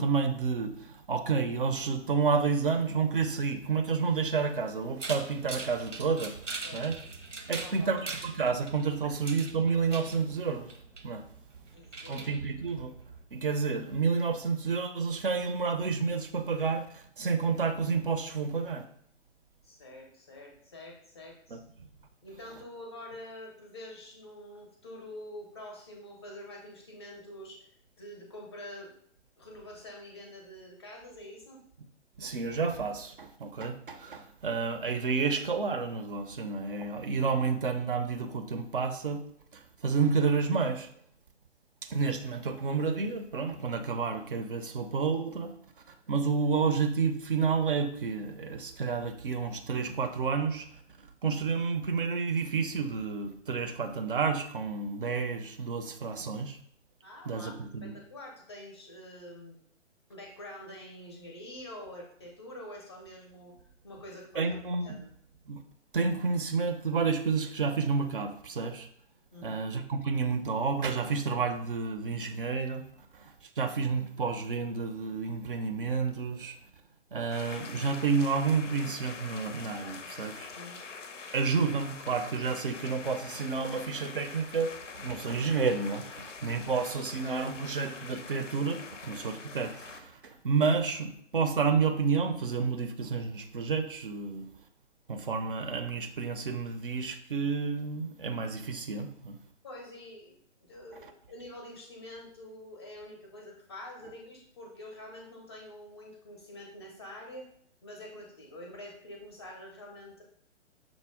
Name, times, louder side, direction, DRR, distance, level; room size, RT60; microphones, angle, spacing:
voice 1, 0.0-6.4 6.7-7.0 7.5-10.7 11.0-11.2 12.1-12.9 13.3-18.8 21.5-21.6 32.2-39.2 39.5-40.9 41.8-45.5 46.1-50.7 51.2-56.6 57.3-57.9 64.4-65.0 65.5-65.6 65.9-68.9 69.4-72.8 73.1-76.6 77.1-80.5 81.3-94.5 95.1-99.4, right 5 dB, 50° right, 7 dB, 0.5 m, -30 dB
sound 1, 5.0-13.2, right 3 dB, 90° right, 0.9 m, -42 dB
voice 2, 7.5-8.1 9.0-9.2 11.7-12.3 19.6-21.6 22.2-27.7 28.0-28.9 29.4-31.6 57.0-59.6 60.1-63.5 63.8-65.1 69.3-69.7 80.5-80.8 99.6-100.3 100.6-107.5 107.8-110.2, left 1 dB, 20° left, 1 dB, 0.5 m, -46 dB
sound 2, 77.3-90.0, left 5 dB, 90° left, 0.5 m, -45 dB
6.0 x 2.0 x 3.5 m, 0.65 s
figure-of-eight pair, 130°, 36 cm